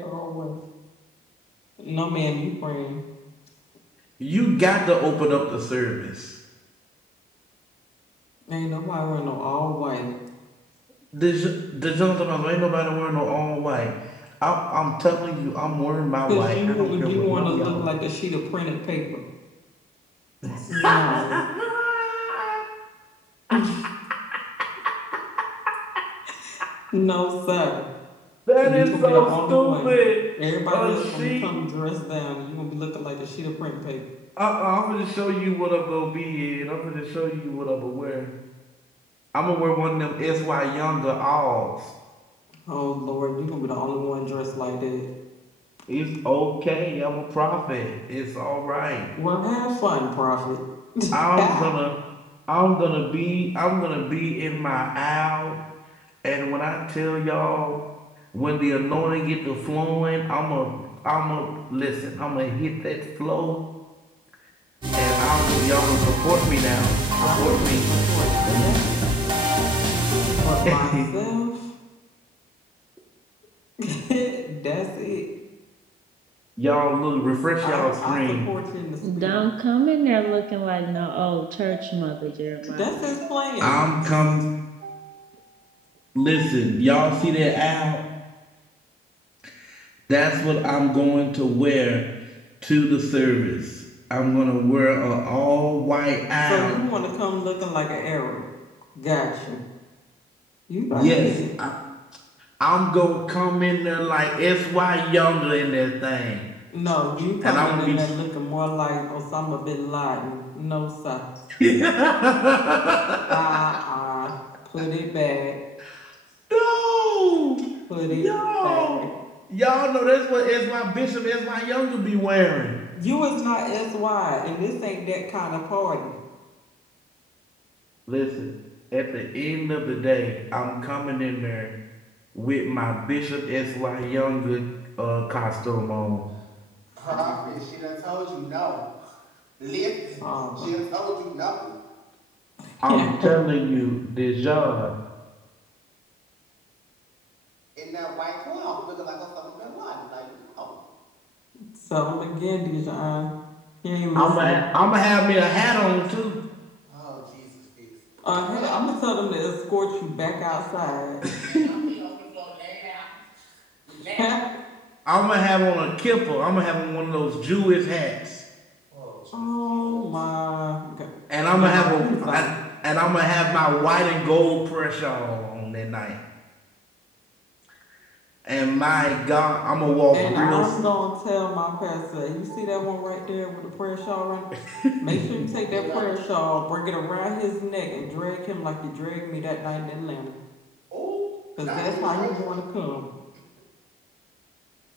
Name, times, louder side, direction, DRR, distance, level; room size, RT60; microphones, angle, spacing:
voice 1, 0.0-0.6 1.8-3.0 8.5-10.1 16.3-19.2 20.7-21.4 23.5-23.9 26.4-26.6 26.9-27.9 28.6-29.9 30.4-34.0 42.7-45.1 49.2-50.6 50.9-51.7 67.2-69.0 70.4-71.7 73.8-75.3 77.6-79.4 82.8-83.8 96.5-98.4 98.9-99.6 100.7-101.5 106.7-111.3 113.3-114.4 114.7-115.6 117.9-118.3 118.6-119.1 123.0-126.1 137.1-137.5 140.2-140.7 142.6-143.3 151.5-151.6 151.9-153.3 153.8-154.6 158.2-161.2 163.9-164.4 169.3-171.1 171.5-172.5 180.1-184.5 185.0-190.3 191.6-193.0, left 3 dB, 35° left, 1 dB, 1.2 m, -26 dB
voice 2, 4.2-6.4 11.1-17.8 20.4-22.7 23.5-23.6 24.3-26.0 28.5-30.2 30.7-31.5 34.4-38.3 39.3-41.9 45.9-49.1 51.1-51.9 52.5-55.6 56.2-57.8 58.3-60.7 61.0-63.6 65.0-67.9 68.5-68.6 70.7-71.1 76.6-78.4 82.2-82.3 82.6-82.7 83.6-84.4 86.1-88.0 89.4-92.0 92.6-93.8 94.1-96.8 100.9-101.3 101.6-101.7 102.6-106.4 107.4-108.0 111.6-113.4 115.8-116.1 116.5-117.7 118.1-119.0 119.5-122.7 128.1-128.5 128.9-131.7 132.3-134.6 135.0-136.3 142.8-144.9 154.2-156.4 161.2-162.0 165.1-168.4 171.3-172.5 172.8-176.2 178.5-180.6 184.7-185.2, equal, 5° right, -3 dB, 1.0 m, -22 dB
sound 1, 64.8-70.6, right 1 dB, 25° right, 1.3 m, -22 dB
voice 3, 79.0-82.9 83.2-83.4 84.0-84.1 84.8-85.3 86.4-86.5 181.7-181.9 182.5-182.9 183.2-183.4 184.0-184.2 184.7-184.9 185.5-185.8, right 8 dB, 55° right, 7 dB, 0.4 m, -26 dB
voice 4, 137.0-139.2 139.6-140.3 140.6-141.7 147.8-150.8 156.9-158.2 158.5-158.8 160.5-160.7 161.5-164.3 168.9-169.5 169.8-170.1 178.6-178.8 185.6-186.1 190.9-192.3, right 3 dB, 80° right, 0 dB, 2.6 m, -32 dB
14.0 x 7.8 x 2.3 m, 1.2 s
wide cardioid pair, 155°, 17 cm